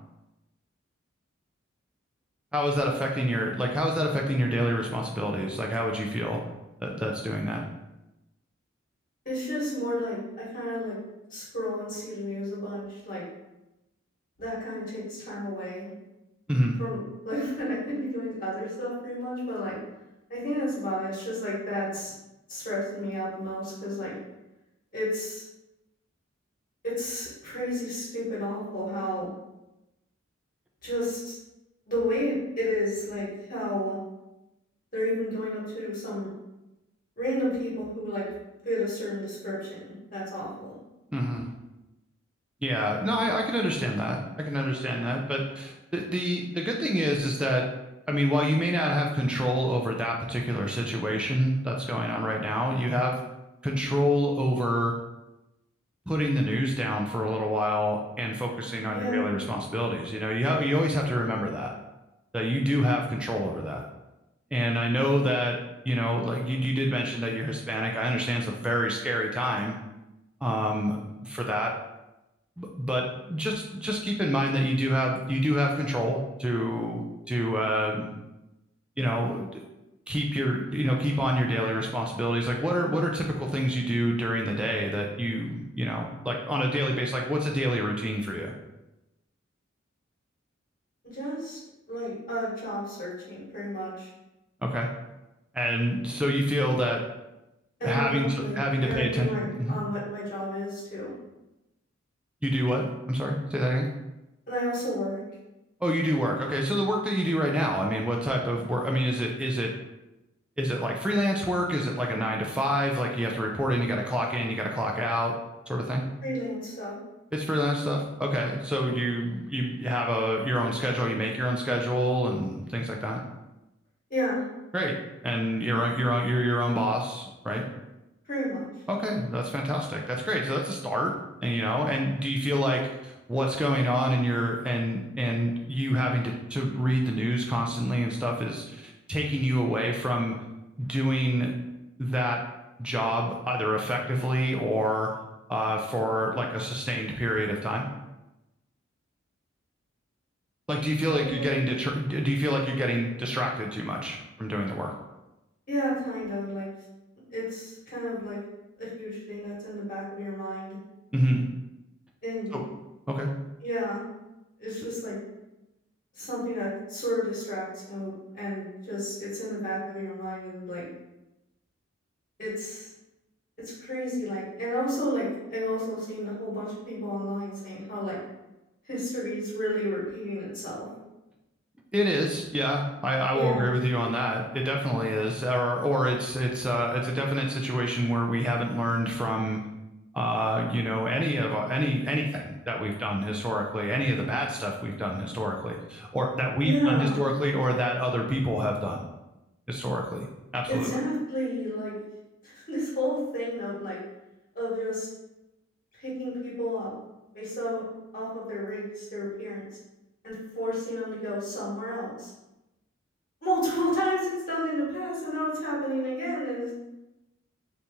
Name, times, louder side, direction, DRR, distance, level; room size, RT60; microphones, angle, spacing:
voice 1, 2.5-6.4 6.8-7.6 16.5-16.8 41.1-41.5 42.6-47.6 48.1-53.2 53.6-54.9 56.1-61.7 62.3-63.8 64.5-65.6 65.8-69.7 70.4-71.7 72.6-78.1 79.0-79.6 80.1-88.5 94.6-94.9 95.5-97.0 97.8-99.3 99.6-99.8 102.4-103.9 105.8-109.7 110.6-115.3 115.7-116.1 117.3-123.2 124.7-125.0 125.2-127.7 128.9-131.1 131.4-140.4 140.8-141.5 142.0-142.4 142.8-145.1 145.5-147.9 150.7-154.9 161.1-161.5 162.5-162.7 163.1-163.3 181.9-189.6 190.1-199.0 199.7-200.3 200.5-201.0, equal, 5° right, 0 dB, 0.3 m, -27 dB
voice 2, 9.2-11.0 11.3-13.2 14.4-15.9 16.8-19.8 20.3-22.1 22.5-24.1 24.9-25.4 26.8-29.3 30.8-31.4 31.9-34.0 34.9-36.3 37.2-38.2 38.6-40.8 58.9-59.3 91.0-91.6 91.9-94.1 97.8-98.6 98.9-101.1 104.5-105.2 116.2-116.9 124.1-124.4 128.2-128.7 151.1-151.5 155.7-156.7 157.3-158.4 158.8-160.8 162.2-162.5 163.6-164.0 164.6-165.1 166.2-170.9 172.4-172.9 173.8-178.2 178.8-180.9 183.3-183.7 196.6-197.2 200.7-202.0 202.4-204.0 204.5-205.1 205.9-206.9 207.3-207.8 208.1-209.6 210.2-212.3 213.4-216.7, equal, 45° left, -6 dB, 1.3 m, -31 dB
2.8 x 2.7 x 3.5 m, 0.95 s
head